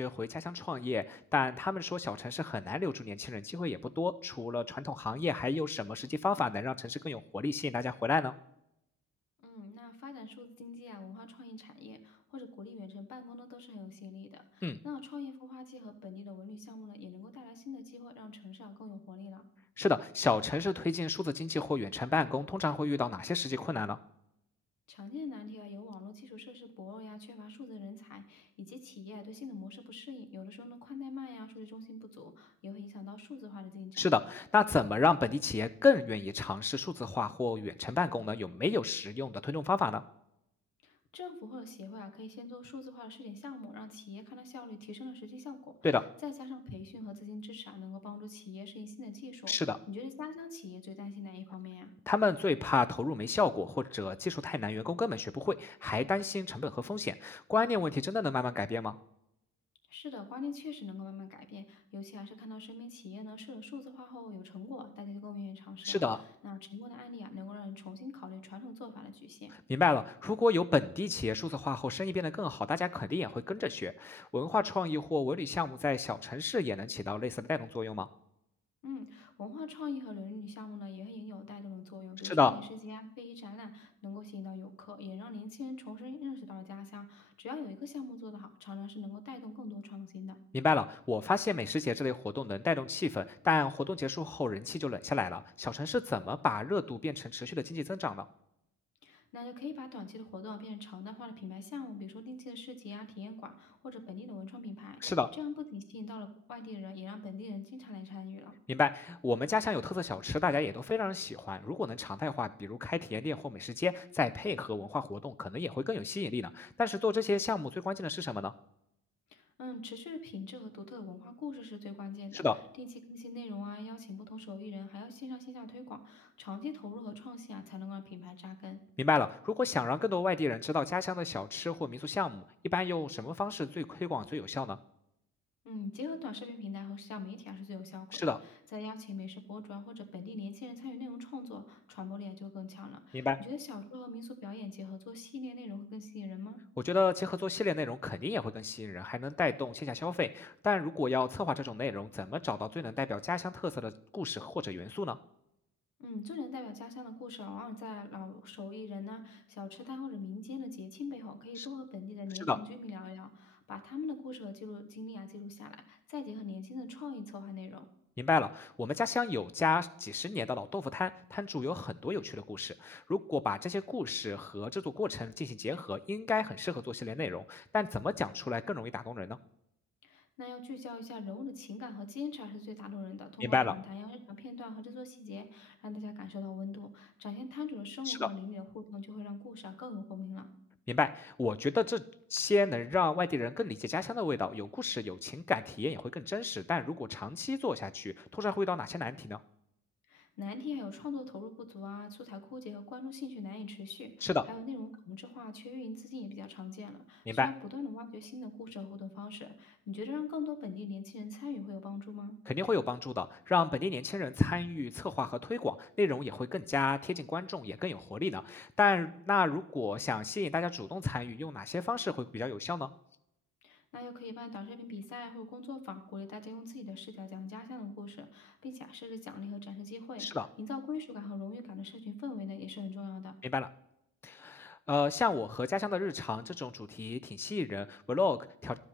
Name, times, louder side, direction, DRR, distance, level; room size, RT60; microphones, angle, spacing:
voice 1, 0.0-8.3 14.6-14.8 19.8-24.0 33.9-40.0 45.8-46.0 49.5-49.8 52.1-59.0 65.8-66.2 69.7-78.1 82.2-82.5 90.5-98.3 105.0-105.3 108.7-118.5 122.3-122.6 129.0-132.4 132.7-134.8 138.1-138.4 143.1-143.4 146.8-155.2 161.6-161.7 162.4-162.6 168.2-179.4 183.4-183.7 188.0-188.3 190.9-192.0 192.3-199.4 204.2-204.4 207.3-207.5 212.5-222.9 230.2-230.5 233.4-233.7 234.2-238.8, left 4 dB, 10° left, 14 dB, 0.3 m, -32 dB
voice 2, 9.4-19.4 24.9-34.0 40.8-45.7 46.2-49.5 49.9-51.9 59.9-66.1 66.4-69.5 78.8-90.4 99.0-108.5 119.3-122.4 122.8-128.8 135.6-138.3 138.7-146.6 156.0-167.8 180.0-190.5 200.1-212.4 223.6-233.3, left 4 dB, 85° left, 7 dB, 1.2 m, -43 dB
11.5 x 5.0 x 5.5 m, 0.79 s
cardioid pair, 90°, 30 cm